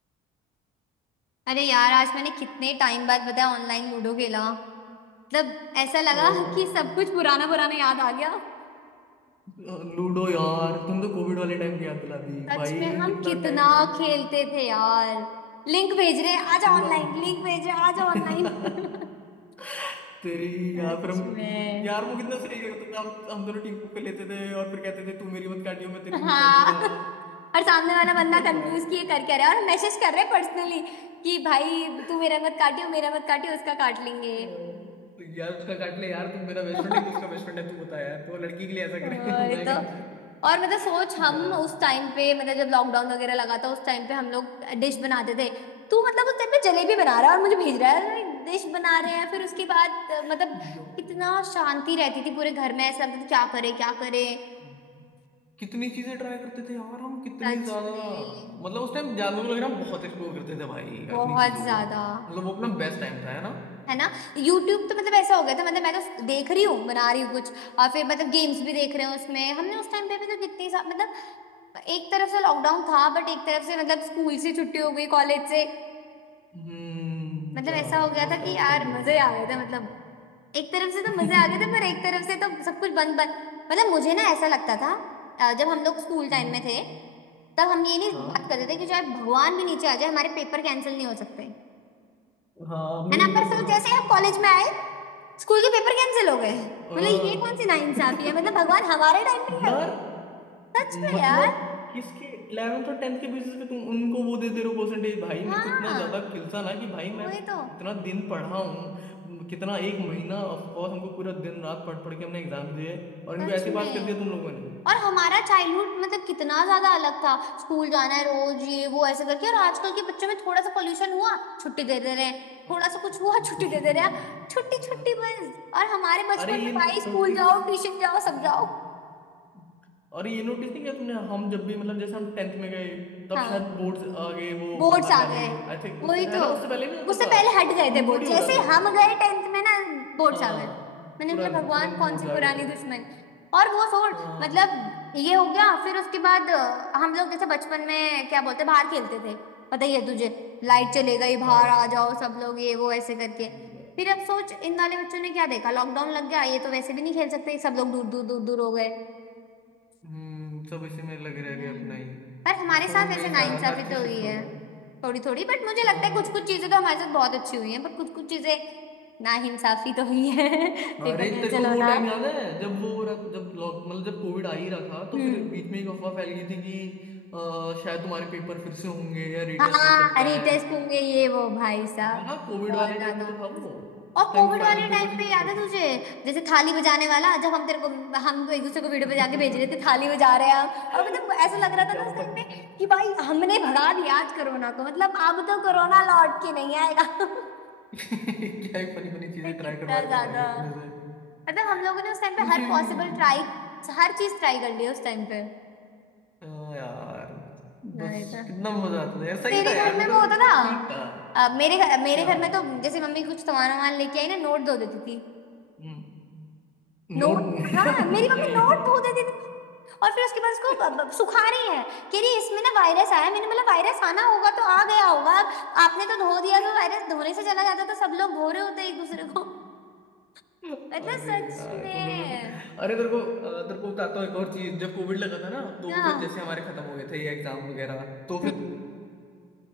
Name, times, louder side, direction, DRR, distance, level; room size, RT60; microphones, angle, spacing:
voice 1, 1.5-4.6 5.3-8.4 12.5-15.3 15.7-18.5 18.8-18.9 20.8-21.0 21.2-21.9 26.1-26.9 27.5-34.5 36.7-37.0 39.0-39.8 40.4-45.5 45.9-50.7 51.1-54.4 57.4-57.6 57.9-58.6 61.1-62.3 63.9-71.3 71.7-75.7 77.5-79.9 80.5-83.3 83.7-85.0 85.4-86.8 87.6-91.5 93.1-94.7 95.5-96.7 97.0-99.8 100.7-101.5 105.4-106.1 107.2-107.7 113.4-114.1 114.9-121.4 121.6-122.3 122.7-124.1 124.5-128.7 133.3-133.6 134.7-135.5 136.0-136.6 137.1-140.7 141.2-143.1 143.5-149.4 149.7-150.3 150.6-153.5 154.0-158.9 161.5-162.0 162.4-164.5 165.0-168.6 169.2-172.0 175.1-175.5 179.6-182.3 182.7-183.3 184.2-192.4 192.8-197.4 199.4-200.6 201.5-203.5 203.9-205.5 207.9-208.5 209.5-210.8 211.3-215.2 217.1-217.4 217.7-219.4 220.0-229.5 230.9-231.4 231.7-232.6 235.9-236.2 238.4-238.5, left 11 dB, 70° left, 13 dB, 0.6 m, -23 dB
voice 2, 6.1-6.5 9.6-13.8 16.7-17.6 18.0-18.7 19.6-27.0 28.3-28.8 32.0-32.2 34.4-40.1 40.7-40.9 41.2-41.6 49.0-49.1 49.5-49.6 50.5-51.1 54.6-55.0 55.6-61.8 62.3-63.6 76.5-79.5 81.1-81.7 86.3-86.6 88.1-88.4 92.6-93.8 96.9-97.5 98.0-98.2 99.5-99.9 100.8-101.5 101.9-107.4 107.7-113.0 113.3-114.7 122.7-122.8 123.6-124.2 124.7-125.0 126.3-127.4 128.3-128.6 129.5-129.7 130.1-133.0 133.3-137.4 137.9-138.7 140.3-140.8 141.3-142.6 144.1-144.6 151.4-151.7 153.5-153.9 160.0-162.2 162.9-164.6 165.8-166.3 171.0-179.9 180.2-180.6 182.0-183.9 184.3-185.5 188.8-189.6 190.9-191.2 191.5-192.4 195.7-195.9 197.9-200.9 201.6-201.9 202.4-203.2 206.4-207.4 207.8-211.2 212.1-212.4 215.8-216.1 217.1-218.8 220.7-220.8 226.6-226.7 230.6-238.5, left 2 dB, 10° left, 2 dB, 1.4 m, -32 dB
16.5 x 6.8 x 6.7 m, 2.2 s
cardioid pair, 110°, 17 cm